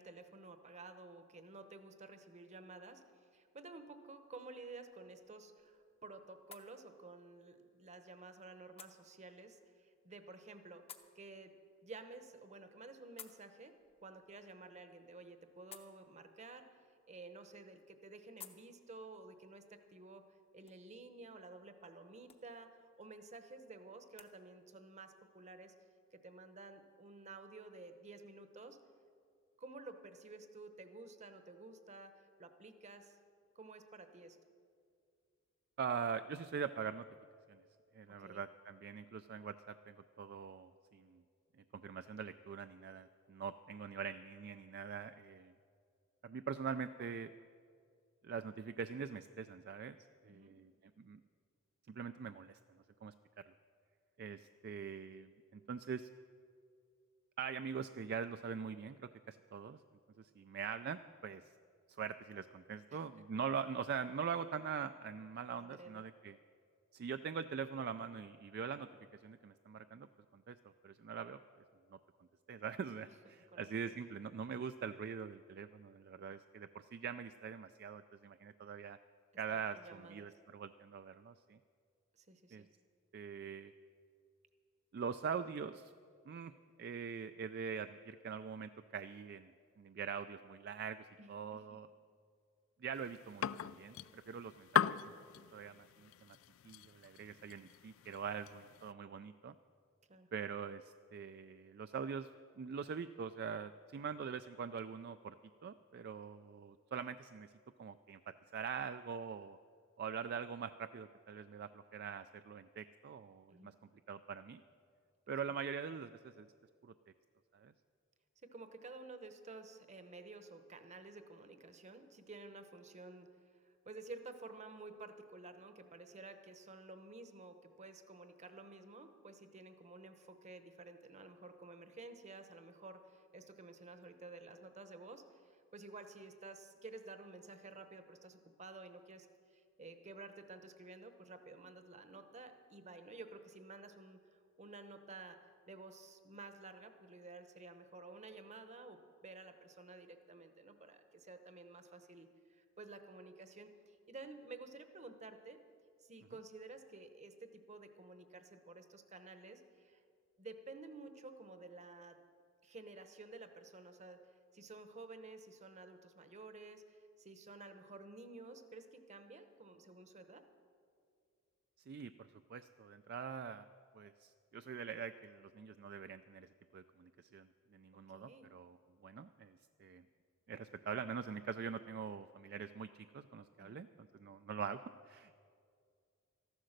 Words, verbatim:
teléfono apagado o que no te gusta recibir llamadas. Cuéntame un poco cómo lidias con estos protocolos o con las llamadas ahora normas sociales de, por ejemplo, que llames, o bueno, que mandes un mensaje cuando quieras llamarle a alguien de, oye, te puedo marcar, eh, no sé, del que te dejen en visto o de que no esté activo el en línea o la doble palomita o mensajes de voz que ahora también son más populares, que te mandan un audio de diez minutos. ¿Cómo lo percibes tú? ¿Te gusta, no te gusta? ¿Lo aplicas? ¿Cómo es para ti esto? Ah, yo sí soy de apagar notificaciones, eh, la Ok, verdad. También incluso en WhatsApp tengo todo sin eh, confirmación de lectura ni nada. No tengo ni hora en línea ni nada. eh, a mí personalmente las notificaciones me estresan, ¿sabes? ujú, Eh, em, simplemente me molestan, no sé cómo explicarlo. Este, entonces, hay amigos que ya lo saben muy bien, creo que casi todos. Entonces, si me hablan, pues suerte si les contesto. No lo, ha- o sea, no lo hago tan a- en mala onda, sino adrede. de que si yo tengo el teléfono a la mano y, y veo la notificación de que me están marcando, pues contesto. Pero si no la veo, pues no te contesté, ¿sabes? O sea, así de Correcto. simple. No, no me gusta el ruido del teléfono. La verdad es que de por sí ya me distrae demasiado. Entonces, imagínate todavía Estar con cada zumbido llamadas. estar volteando a verlo, ¿sí? Sí, sí, sí. Este, los audios, mm, eh, he de admitir que en algún momento caí en, en enviar audios muy largos y todo. Ya lo evito mucho también. Prefiero los mensajes, un poquito todavía más simple, más sencillo. Le agregues ahí un sticker o algo y todo muy bonito. Claro. Pero este, los audios los evito. O sea, sí mando de vez en cuando alguno cortito, pero solamente si necesito como que enfatizar algo o, o hablar de algo más rápido que tal vez me da flojera hacerlo en texto o es Ujú. más complicado para mí. Pero la mayoría de las veces es, es puro texto, ¿sabes? Sí, como que cada uno de estos eh, medios o canales de comunicación sí tienen una función, pues de cierta forma muy particular, ¿no? Que pareciera que son lo mismo, que puedes comunicar lo mismo, pues sí tienen como un enfoque diferente, ¿no? A lo mejor como emergencias, a lo mejor esto que mencionas ahorita de las notas de voz, pues igual si estás, quieres dar un mensaje rápido pero estás ocupado y no quieres eh, quebrarte tanto escribiendo, pues rápido mandas la nota y bye, ¿no? Yo creo que si mandas un, una nota de voz más larga, pues lo ideal sería mejor o una llamada o ver a la persona directamente, ¿no? Para que sea también más fácil, pues, la comunicación. Y también me gustaría preguntarte si Ujú. consideras que este tipo de comunicarse por estos canales depende mucho como de la generación de la persona, o sea, si son jóvenes, si son adultos mayores, si son a lo mejor niños, ¿crees que cambia como según su edad? Sí, por supuesto. De entrada, pues yo soy de la idea de que los niños no deberían tener ese tipo de comunicación de ningún Ok, modo, pero bueno, este, es respetable. Al menos en mi caso yo no tengo familiares muy chicos con los que hable, entonces no, no lo hago.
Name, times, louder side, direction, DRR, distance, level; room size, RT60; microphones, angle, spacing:
voice 1, 0.0-10.8 11.1-11.5 11.8-13.7 14.0-16.8 17.1-20.2 20.5-25.7 26.1-28.8 29.6-33.2 33.5-34.4 38.2-38.4 50.3-50.6 62.9-63.0 65.6-66.0 73.1-73.2 73.5-74.0 79.5-80.3 82.1-82.7 91.2-91.8 100.1-100.3 113.5-113.7 118.4-145.4 145.7-155.6 156.0-160.0 160.4-162.2 162.6-164.2 164.5-170.4 178.1-178.5 183.6-183.8, right 3 dB, 35° right, 9 dB, 0.9 m, -53 dB
sound 1, 4.8-24.3, left 8 dB, 30° left, 0.7 m, -63 dB
voice 2, 35.8-37.1 37.5-37.6 37.9-41.2 41.7-45.5 46.2-47.3 48.2-50.0 50.2-50.7 51.0-51.2 51.9-53.1 53.5-53.6 54.2-56.1 57.4-59.0 59.3-59.8 60.2-61.4 62.0-66.4 66.9-68.9 69.2-70.1 70.3-70.6 70.8-71.4 71.9-72.0 72.5-79.0 79.4-81.6 82.5-82.6 83.1-83.7 84.9-85.9 86.3-86.5 86.8-91.9 92.8-95.1 95.5-96.4 96.6-99.5 100.3-102.3 102.6-105.4 105.6-107.5 107.8-109.6 110.0-113.7 114.1-114.6 115.3-116.5 116.8-116.9 117.5-117.7 171.9-173.7 173.9-178.8 179.0-180.0 180.5-185.4, right 6 dB, 50° right, 10 dB, 0.3 m, -43 dB
sound 2, 92.9-98.9, left 9 dB, 80° left, 0.3 m, -40 dB
14.0 x 11.5 x 6.5 m, 2.2 s
head